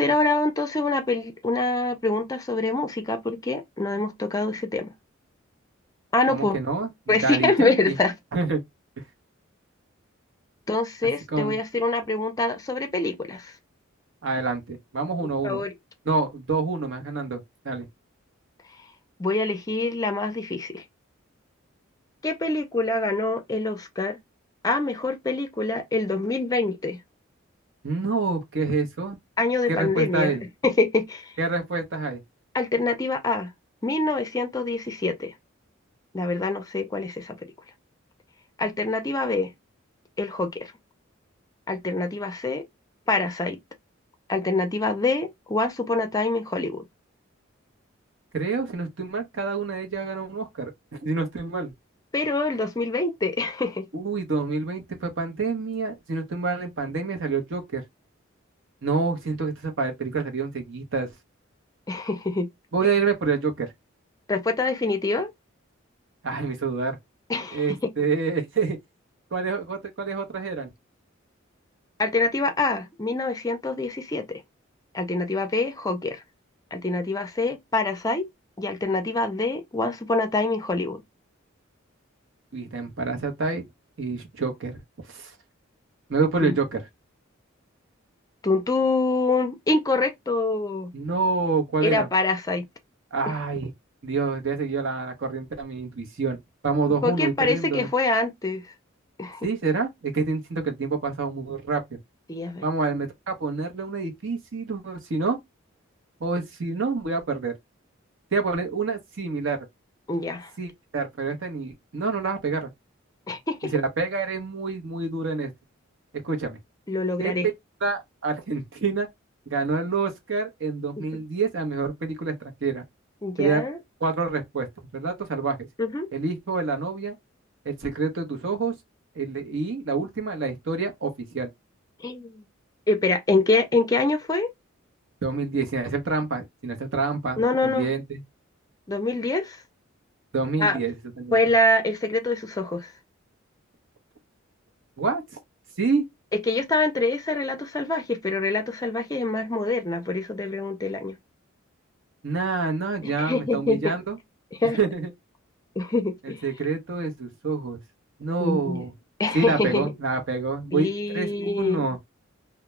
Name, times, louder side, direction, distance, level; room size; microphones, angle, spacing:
voice 1, 0.0-4.9 6.1-6.6 7.1-8.2 10.7-13.5 15.4-15.7 19.2-20.8 22.2-24.2 24.6-27.0 29.4-30.4 30.6-31.3 32.5-33.5 33.8-35.3 36.1-37.4 38.6-39.5 40.2-40.7 41.7-42.6 43.1-43.6 44.3-46.8 52.1-53.9 61.9-62.5 64.3-65.3 67.3-67.8 72.0-74.4 74.9-76.2 76.7-78.2 78.6-81.0 86.4-86.5 88.4-90.9 91.8-92.7 97.0-98.6 99.2-99.5 102.3-102.6 110.1-110.5 113.3-113.7 116.9-117.5 121.0-121.1 123.2-123.8 125.8-126.1 132.0-132.4 132.9-134.5 137.4-137.9 138.9-139.6 140.6-140.8 141.3-142.9 146.3-151.2 153.0-153.9 154.6-154.8 155.8-156.4 158.4-158.8 159.2-159.9 160.7-161.9, left 2 dB, 20° left, 0.4 m, -25 dB
voice 2, 6.3-8.0 8.3-8.6 11.3-11.6 14.2-15.6 16.1-17.9 27.8-29.2 29.7-30.4 31.4-32.2 48.3-50.7 51.0-51.7 53.9-57.8 58.8-61.1 62.7-63.7 66.2-67.0 67.5-68.8 69.3-70.7 82.5-83.6 84.0-84.7 85.1-85.3 86.1-86.8 90.9-92.1 93.1-93.7 94.0-96.4 96.6-97.9 99.4-102.0 102.6-105.4 106.2-107.5 108.3-109.6 110.6-112.7 113.7-115.5 116.2-116.6 117.2-117.3 117.8-119.1 119.5-122.3 122.6-122.8 123.4-123.6 124.0-124.7 124.9-125.6 126.1-127.2 127.6-128.7 129.2-131.5 135.2-138.2 140.3-141.4 145.0-145.2 145.8-146.1 152.2-154.2 154.8-155.1 156.4-157.8 158.2-158.9 159.3-162.0, right 4 dB, 65° right, 0.8 m, -27 dB
2.2 x 2.1 x 2.9 m
head